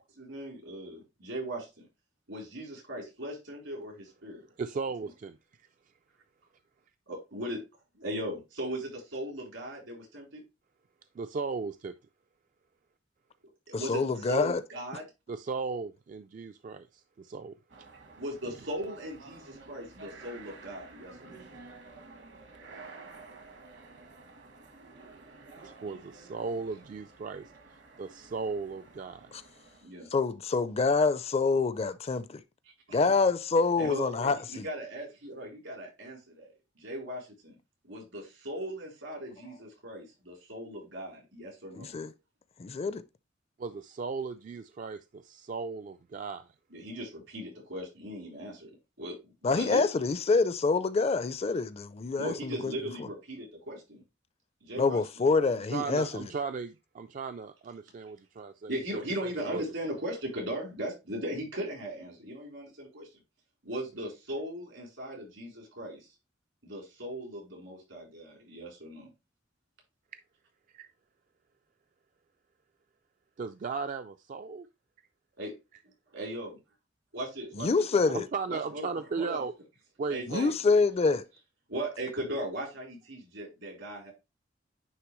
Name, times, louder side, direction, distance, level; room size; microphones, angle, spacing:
voice 1, 0.2-1.9 2.3-4.4 7.1-7.6 8.0-10.4 13.7-15.0 18.2-21.5 29.8-30.1 32.9-33.0 33.8-37.6 37.8-41.9 46.7-48.7 49.0-49.2 49.4-49.8 52.2-54.0 54.6-55.2 58.7-63.1 63.6-66.1 66.6-69.1 75.4-75.5 76.1-76.6 77.1-77.9 78.5-79.4 80.1-80.5 81.7-84.1, right 1 dB, 85° right, 3.7 m, -38 dB
voice 2, 4.6-5.4 11.1-11.9 15.3-17.5 25.6-27.5 28.0-29.3 43.6-46.5 55.7-59.6 70.7-70.9 73.4-74.7 78.1-79.5 80.0-80.5, right 4 dB, 40° right, 0.3 m, -36 dB
voice 3, 13.7-14.6 30.1-32.4 32.9-34.6 41.7-42.1 42.6-43.0 49.4-52.7 54.8-56.2 77.6-78.2 80.3-81.2, left 4 dB, 30° left, 0.4 m, -26 dB
sound 1, 17.7-29.9, right 3 dB, 65° right, 1.2 m, -51 dB
9.6 x 3.2 x 3.1 m
head